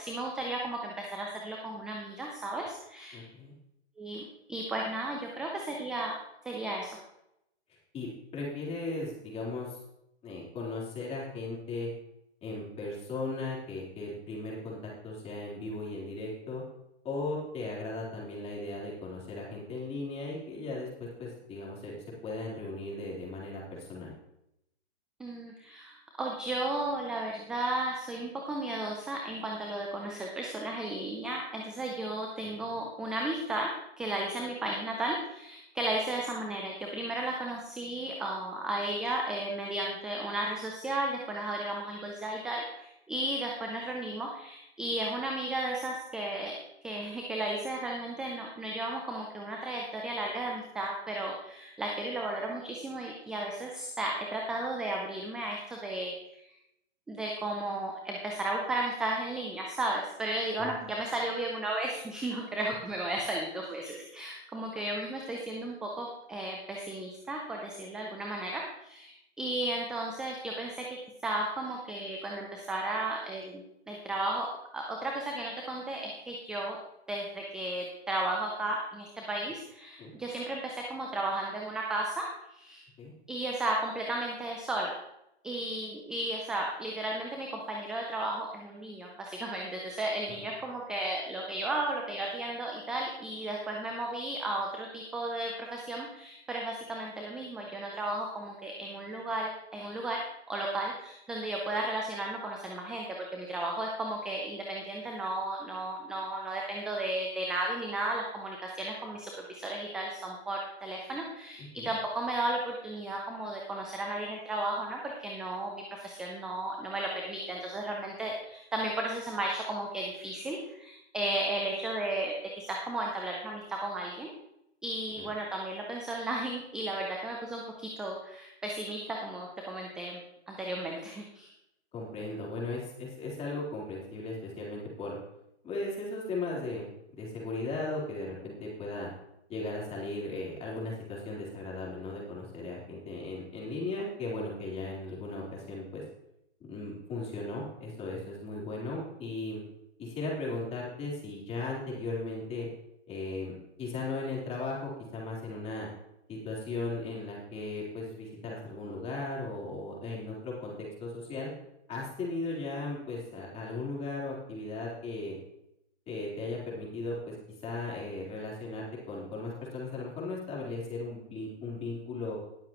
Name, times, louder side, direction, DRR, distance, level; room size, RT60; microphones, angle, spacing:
voice 1, 0.0-3.3 4.0-6.2 6.4-7.0 25.2-33.7 34.0-56.4 57.1-70.9 71.2-76.8 77.1-82.8 83.3-85.0 85.4-103.1 103.3-124.3 124.8-130.2 130.5-131.5, right 1 dB, ahead, 0 dB, 0.4 m, -34 dB
voice 2, 3.1-3.5 7.9-9.8 10.2-11.9 12.4-16.6 17.0-24.1 32.4-32.6 60.6-60.7 80.0-80.1 83.0-83.1 111.6-111.9 125.2-125.3 131.9-135.2 135.6-136.8 137.1-139.1 139.5-146.0 146.6-149.6 150.0-152.7 153.1-155.9 156.3-161.5 161.9-165.4 166.1-167.3 167.6-172.4, left 2 dB, 20° left, -3 dB, 3.7 m, -37 dB
20.0 x 7.2 x 3.0 m, 0.82 s
hypercardioid pair, 140°, 34 cm